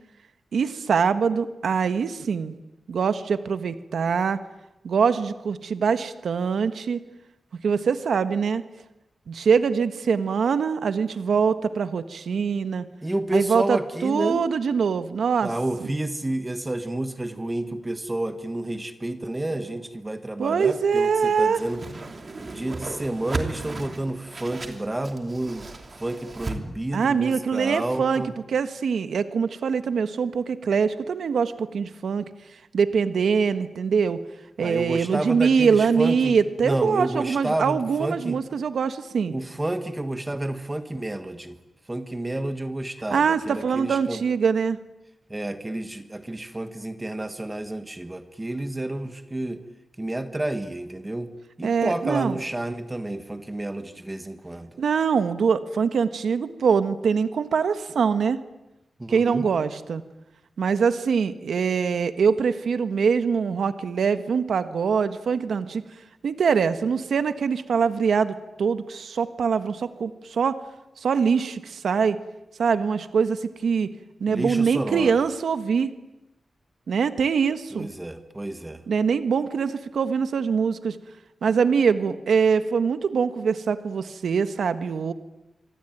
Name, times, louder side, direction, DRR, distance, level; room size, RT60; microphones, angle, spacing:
voice 1, 0.5-2.5 2.9-4.4 4.8-7.0 7.6-8.6 9.3-12.9 13.3-15.5 15.8-15.9 20.4-21.6 26.9-28.2 28.5-32.2 32.7-34.2 34.6-39.3 43.1-44.8 51.6-52.4 54.8-58.4 59.1-60.0 60.6-65.8 66.2-70.6 71.0-72.2 72.6-73.9 74.2-75.9 76.9-77.9 78.9-81.0 81.4-85.1, right 6 dB, 80° right, 10 dB, 1.4 m, -23 dB
voice 2, 13.0-14.4 15.4-21.8 22.4-25.7 26.0-28.3 34.6-36.4 36.6-38.4 39.3-41.6 41.9-44.2 45.3-49.6 50.0-51.3 51.6-54.7 59.0-59.5 74.3-75.2 77.7-78.8, right 1 dB, 15° right, 8 dB, 1.4 m, -30 dB
Whoosh swoosh swish, 21.6-26.6, right 3 dB, 35° right, 2.9 m, -35 dB
27.0 x 24.0 x 9.2 m, 0.93 s
wide cardioid pair, 165°, 0 cm